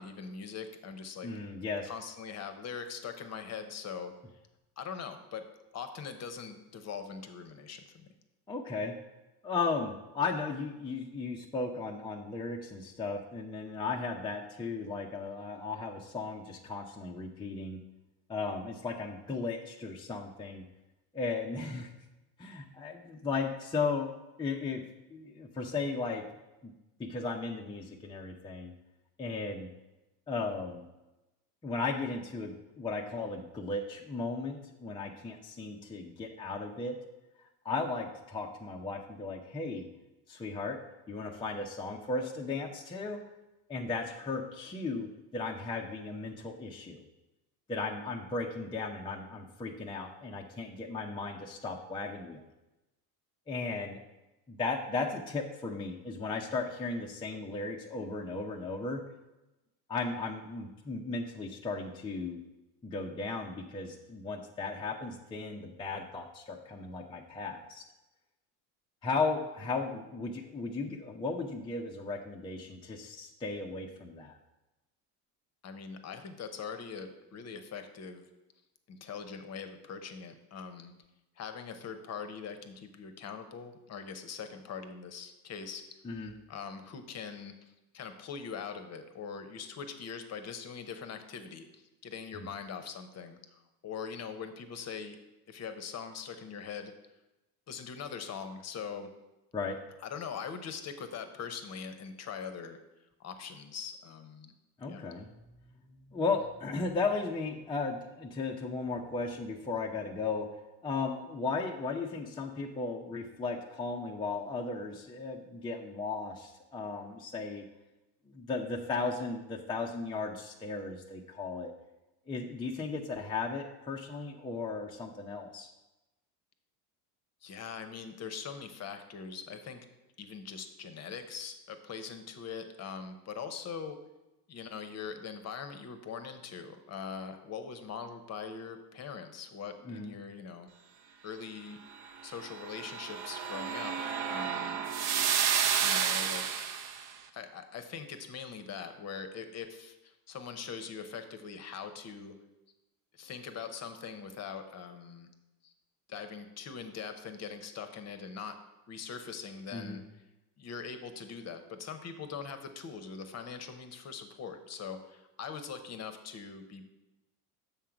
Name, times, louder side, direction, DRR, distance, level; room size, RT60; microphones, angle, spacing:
voice 1, 0.0-1.3 1.9-4.1 4.8-5.5 5.7-8.1 75.6-78.3 78.9-80.9 81.4-85.8 86.5-95.2 95.5-96.9 97.7-99.1 100.0-102.8 103.2-104.5 104.8-105.1 127.4-129.8 130.2-134.0 134.5-140.7 141.2-141.8 142.2-144.8 145.8-146.7 147.3-152.4 153.1-155.3 155.6-155.7 156.1-158.6 158.9-160.0 160.6-166.9, left 6 dB, 35° left, 8 dB, 0.8 m, -42 dB
voice 2, 1.2-1.9 8.5-8.9 9.4-17.8 18.3-20.6 21.1-21.9 22.4-24.1 24.4-24.8 25.1-26.2 26.6-26.7 27.0-28.7 29.2-29.7 30.3-30.8 31.6-37.0 37.6-39.9 40.3-40.8 41.1-43.2 43.7-47.0 47.7-52.4 53.5-54.0 54.5-59.0 59.9-62.4 62.8-67.8 69.0-74.4 86.0-86.3 92.3-92.5 99.5-99.8 104.8-105.3 106.1-110.5 110.8-117.6 118.3-121.7 122.3-125.7 139.9-140.1 159.7-160.0, left 3 dB, 10° left, 0 dB, 0.4 m, -36 dB
sound 1, 142.4-147.0, right 7 dB, 55° right, 0.8 m, -31 dB
6.9 x 3.7 x 5.8 m, 1.0 s
supercardioid pair, 95°, 47 cm